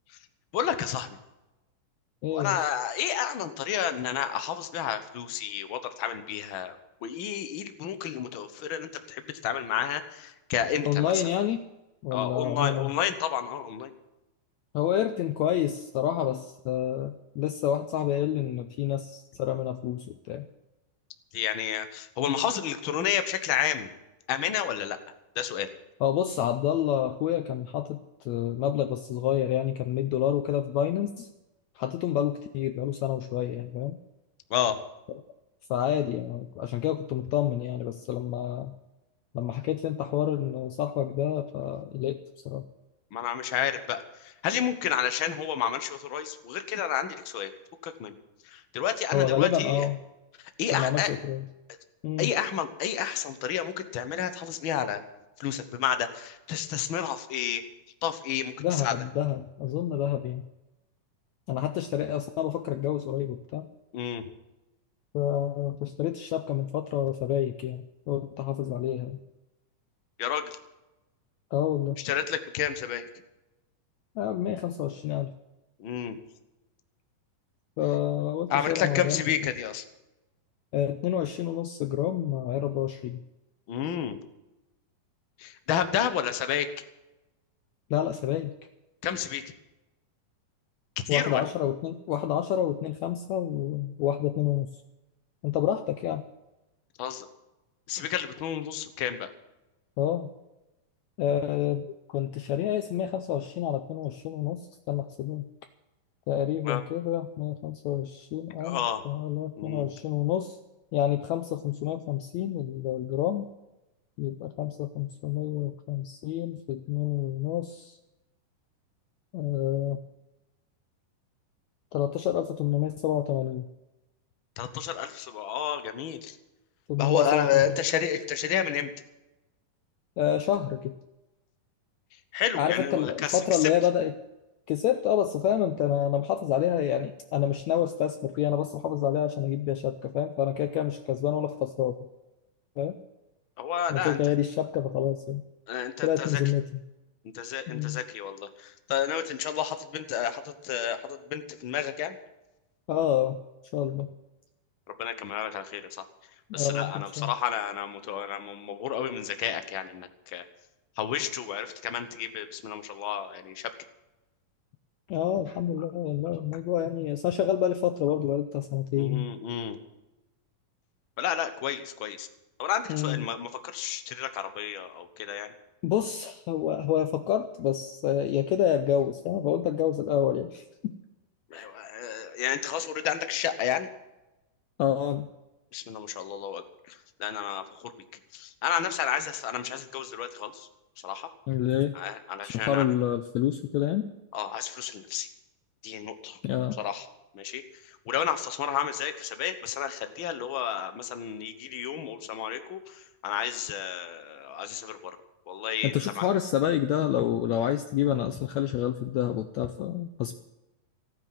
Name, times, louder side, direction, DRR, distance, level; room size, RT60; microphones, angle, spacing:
voice 1, 0.5-1.2 2.3-6.8 7.0-11.2 12.1-13.9 21.3-23.9 24.3-25.0 25.3-25.7 34.5-34.8 43.1-47.5 47.8-48.1 48.4-49.8 50.4-51.1 52.2-55.0 55.4-57.6 58.0-58.9 63.9-64.2 70.2-70.6 72.0-73.1 75.8-76.2 78.5-79.8 83.7-84.2 85.4-86.7 89.0-89.4 91.0-91.5 97.0-97.3 97.9-99.3 106.6-106.8 108.6-109.0 109.6-109.9 124.6-126.4 127.0-128.9 132.3-133.7 143.6-144.2 145.7-146.4 147.3-152.1 154.9-156.0 156.5-160.4 161.0-163.7 168.9-169.8 171.2-172.3 172.6-175.5 181.5-183.9 185.7-187.9 188.3-190.7 191.0-191.3 191.9-192.9 194.3-195.3 195.8-196.4 196.8-197.1 197.3-205.2 205.5-206.2, left 10 dB, 70° left, 10 dB, 1.2 m, -31 dB
voice 2, 2.2-2.6 10.9-11.6 12.0-12.9 14.7-20.5 26.0-31.3 31.8-34.0 35.7-38.7 39.3-42.2 42.4-42.6 49.1-50.0 50.7-51.4 52.0-52.3 58.6-60.4 61.5-63.7 65.1-69.2 71.5-72.0 74.2-75.3 77.8-79.2 80.7-83.2 87.9-88.5 91.1-94.7 95.4-96.2 100.0-100.3 101.2-101.8 102.1-105.4 106.3-110.6 110.9-113.5 114.2-118.0 119.3-120.0 121.9-123.7 126.9-127.6 130.2-130.9 132.5-134.1 134.7-142.0 142.8-143.0 143.9-145.4 146.0-146.8 147.7-148.0 152.9-153.4 153.7-154.1 156.5-157.3 165.1-169.3 172.9-173.2 175.8-181.0 181.5-181.7 184.8-185.3 191.5-191.9 192.4-194.1 196.4-196.8 205.8-210.3, left 11 dB, 90° left, 10 dB, 1.6 m, -28 dB
15.0 x 9.8 x 7.6 m, 0.96 s
omnidirectional pair, 4.0 m